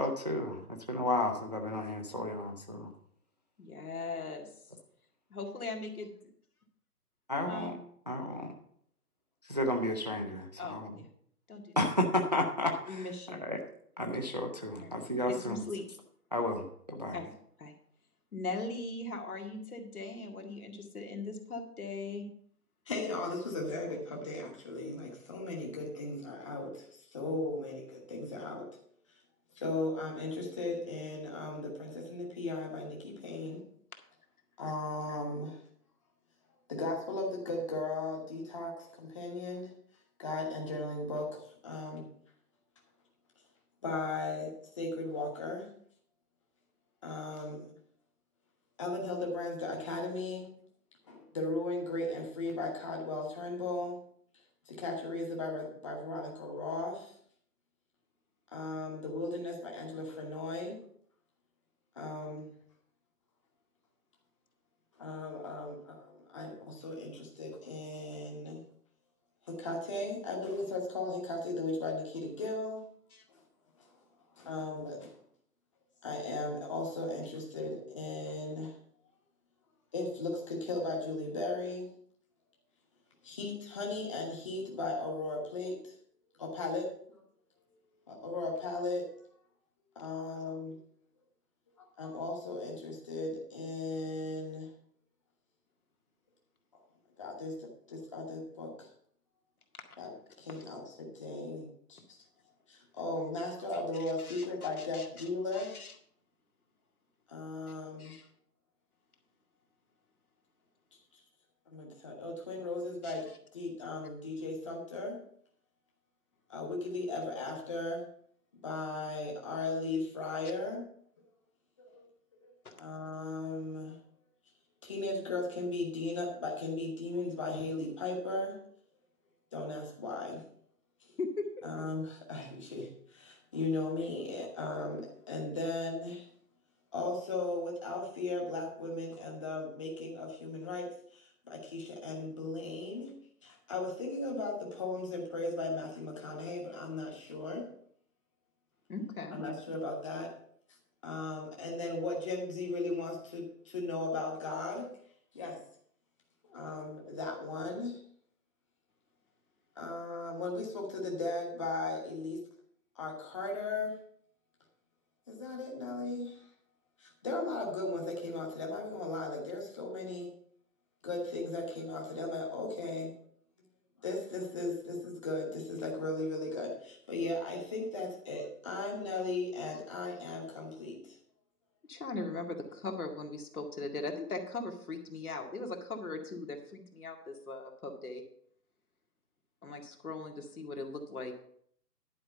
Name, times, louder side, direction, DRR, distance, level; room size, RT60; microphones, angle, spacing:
voice 1, 0.0-2.9 7.3-7.7 8.1-8.5 9.4-10.9 11.8-13.1 13.5-13.6 14.0-15.6 16.3-17.2, left 1 dB, 25° right, 3 dB, 0.6 m, -32 dB
voice 2, 3.6-4.6 5.3-6.1 7.5-7.7 10.6-11.1 11.5-11.7 12.9-13.4 14.8-15.8 17.1-17.3 17.6-17.7 18.3-22.3 73.1-73.2 100.5-100.7 103.9-104.5 104.8-105.9 108.0-108.3 113.0-113.2 131.2-131.6 148.9-149.4 181.9-188.2 189.6-191.3, left 3 dB, 60° left, 3 dB, 2.1 m, -40 dB
voice 3, 22.9-26.8 27.1-28.7 29.5-33.6 34.6-35.6 36.7-39.7 40.2-42.1 43.8-45.7 47.0-47.8 48.8-50.5 51.1-54.0 54.7-57.1 58.5-60.8 62.0-62.5 65.0-68.6 69.5-72.8 74.4-75.2 76.0-78.7 79.9-81.9 83.2-85.9 86.4-87.2 88.1-89.1 89.9-90.8 92.0-94.7 97.2-98.9 100.0-100.1 100.4-102.0 102.7-105.8 107.3-108.1 111.7-113.3 113.5-115.2 116.5-118.0 118.6-120.9 121.8-122.0 122.7-124.0 124.8-128.6 129.5-130.4 131.6-136.2 136.9-143.1 143.4-147.7 149.3-150.3 151.0-154.9 155.3-155.6 156.5-158.0 159.7-162.4 162.9-164.0 165.3-166.4 167.0-170.3 171.0-173.1 174.0-181.1, left 2 dB, 20° left, -1 dB, 1.3 m, -37 dB
11.0 x 5.2 x 6.8 m, 0.63 s
hypercardioid pair, 165°, 48 cm